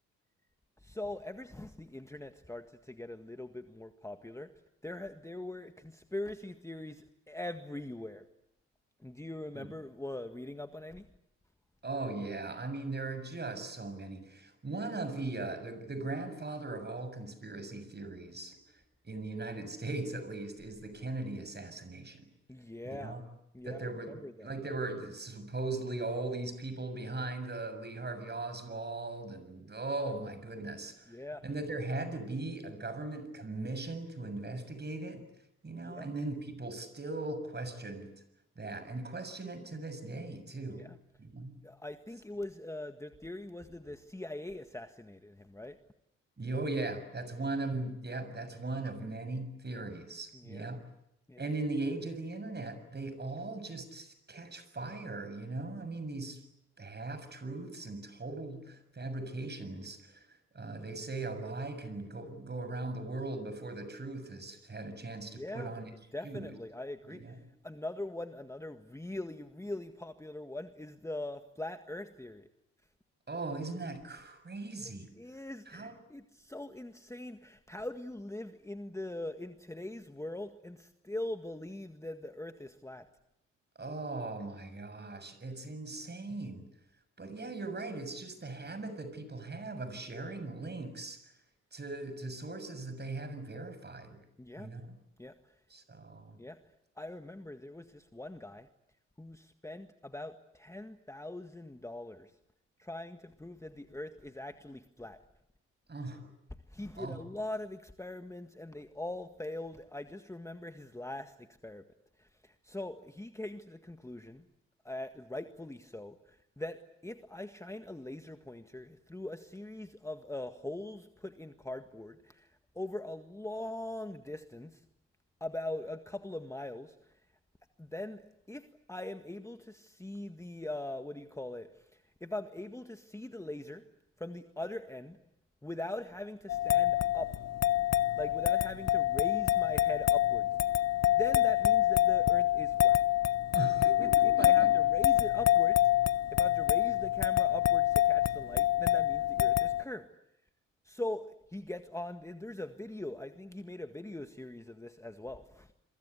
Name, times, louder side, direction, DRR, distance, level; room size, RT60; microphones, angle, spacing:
voice 1, 0.8-4.5 4.8-8.2 9.0-11.1 22.5-23.2 23.5-24.5 31.1-31.4 35.8-36.1 40.6-41.0 41.6-45.8 47.4-47.5 50.3-50.7 51.3-51.5 65.3-65.7 66.1-72.5 74.8-83.1 94.4-94.7 95.2-95.5 96.4-96.6 97.0-98.7 99.2-102.3 102.8-105.2 106.7-111.8 112.2-114.5 114.8-124.8 125.4-127.1 127.8-133.8 134.2-135.2 135.6-137.3 138.2-140.5 141.1-143.0 144.0-145.9 146.3-150.1 150.8-155.7, left 1 dB, 10° left, 8 dB, 1.8 m, -42 dB
voice 2, 11.8-18.6 19.0-22.3 22.9-23.2 23.6-35.2 35.6-38.1 38.6-40.9 41.2-41.6 46.4-50.8 51.4-56.4 56.8-65.9 66.2-66.5 67.1-67.4 73.3-75.1 75.7-75.9 83.8-86.6 87.2-91.2 91.7-94.2 94.6-95.0 95.7-96.4 105.9-106.3 107.0-107.2 143.5-144.7, right 2 dB, 30° right, 11 dB, 7.0 m, -39 dB
sound 1, 136.5-149.8, left 14 dB, 50° left, 1.0 m, -26 dB
27.5 x 23.5 x 8.4 m, 0.81 s
hypercardioid pair, 50°, 35 cm